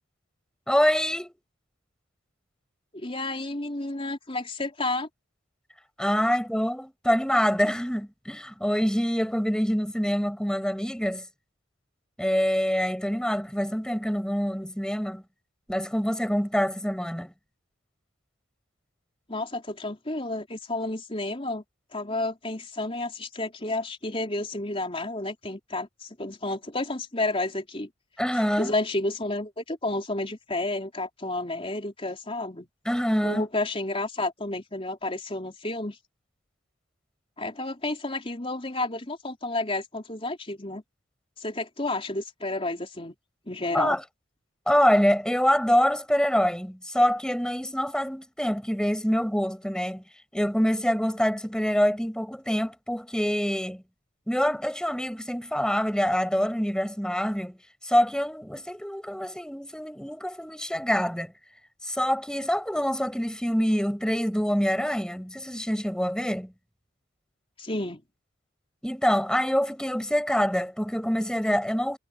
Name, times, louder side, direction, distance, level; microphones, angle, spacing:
voice 1, 0.7-1.3 6.0-11.2 12.2-15.2 15.7-17.3 28.2-28.7 32.8-33.4 43.7-44.0 44.7-50.0 50.3-53.8 54.3-61.3 61.8-66.5 68.8-72.0, equal, 5° left, 7.5 m, -25 dB
voice 2, 2.9-5.1 19.3-21.6 21.9-27.9 28.6-32.7 33.2-36.0 37.4-40.8 41.4-43.1 43.5-44.0 67.6-68.0, left 2 dB, 30° left, 3.9 m, -31 dB
head